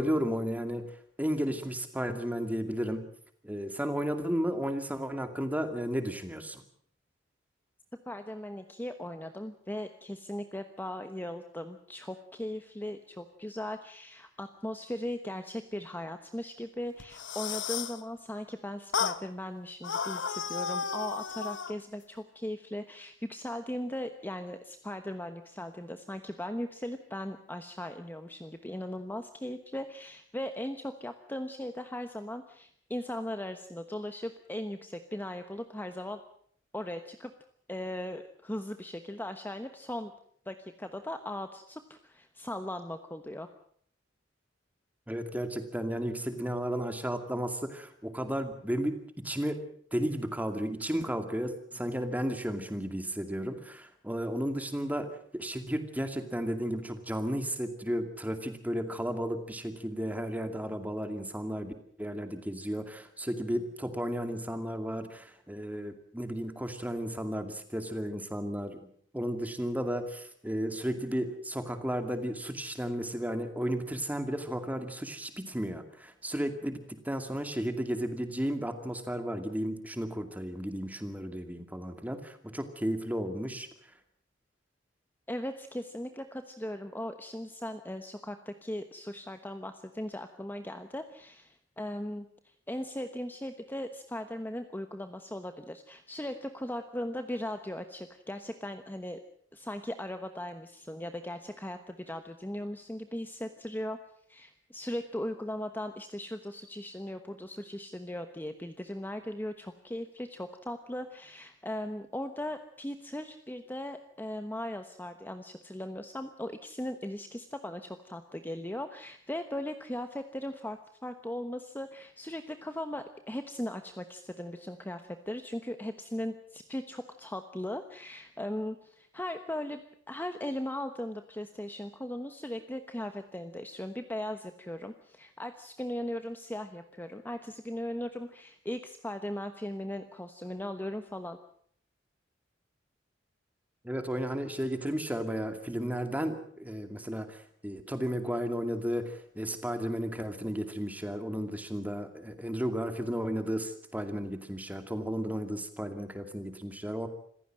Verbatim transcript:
Biliyorum oyunu yani en gelişmiş Spider-Man diyebilirim. Ee, sen oynadın mı? Oynadıysan oyun hakkında e, ne düşünüyorsun? Spider-Man ikiyi oynadım ve kesinlikle bayıldım. Çok keyifli, çok güzel. Atmosferi gerçek bir hayatmış gibi. Oynadığım zaman sanki ben Spider-Man'mişim gibi hissediyorum. Ağ atarak gezmek çok keyifli. Yükseldiğimde yani Spider-Man yükseldiğinde sanki ben yükselip ben aşağı iniyormuşum gibi inanılmaz keyifli. Ve en çok yaptığım şey de her zaman insanlar arasında dolaşıp en yüksek binayı bulup her zaman oraya çıkıp e, hızlı bir şekilde aşağı inip son dakikada da ağa tutup sallanmak oluyor. Evet, gerçekten yani yüksek binalardan aşağı atlaması o kadar benim bir içimi deli gibi kaldırıyor. İçim kalkıyor. Sanki hani ben düşüyormuşum gibi hissediyorum. Ee, Onun dışında şehir gerçekten dediğin gibi çok canlı hissettiriyor. Trafik böyle kalabalık bir şekilde her yerde arabalar, insanlar bir yerlerde geziyor. Sürekli bir top oynayan insanlar var. Ee, ne bileyim koşturan insanlar, bisiklet süren insanlar. Onun dışında da e, sürekli bir sokaklarda bir suç işlenmesi ve hani oyunu bitirsen bile sokaklardaki suç hiç bitmiyor. Sürekli bittikten sonra şehirde gezebileceğim bir atmosfer var. Gideyim şunu kurtarayım, gideyim şunları döveyim falan filan. O çok keyifli olmuş. Evet, kesinlikle katılıyorum. O şimdi sen e, sokaktaki suçlardan bahsedince aklıma geldi. Em, En sevdiğim şey bir de Spider-Man'in uygulaması olabilir. Sürekli kulaklığında bir radyo açık. Gerçekten hani sanki arabadaymışsın ya da gerçek hayatta bir radyo dinliyormuşsun gibi hissettiriyor. Sürekli uygulamadan işte şurada suç işleniyor, burada suç işleniyor diye bildirimler geliyor. Çok keyifli, çok tatlı. Ee, orada Peter bir de e, Miles vardı yanlış hatırlamıyorsam. O ikisinin ilişkisi de bana çok tatlı geliyor. Ve böyle kıyafetlerin farklı farklı olması sürekli kafama hepsini açmak istedim bütün kıyafetleri. Çünkü hepsinin tipi çok tatlı. Em, Her böyle her elime aldığımda PlayStation kolunu sürekli kıyafetlerini değiştiriyorum. Bir beyaz yapıyorum. Ertesi gün uyanıyorum siyah yapıyorum. Ertesi gün uyanıyorum ilk Spider-Man filminin kostümünü alıyorum falan. Evet, oyunu hani şey getirmişler bayağı filmlerden e, mesela e, Tobey Maguire'ın oynadığı e, Spider-Man'in kıyafetini getirmişler. Onun dışında e, Andrew Garfield'ın oynadığı Spider-Man'i getirmişler. Tom Holland'ın oynadığı Spider-Man'in kıyafetini getirmişler. O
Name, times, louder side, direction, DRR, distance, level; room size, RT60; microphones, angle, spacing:
voice 1, 0.0-3.1 3.4-6.6 45.1-49.6 49.9-68.9 69.1-83.7 143.8-157.1, equal, 10° right, 7 dB, 2.4 m, -33 dB
voice 2, 8.1-36.2 36.7-37.3 37.7-40.1 40.5-43.5 85.3-99.2 99.5-104.0 104.3-129.8 130.1-141.4, left 1 dB, 10° left, 8 dB, 1.1 m, -38 dB
sound 1, 17.0-18.0 18.9-19.2 19.8-21.8, left 6 dB, 75° left, 1.1 m, -33 dB
26.5 x 15.5 x 7.6 m, 0.62 s
head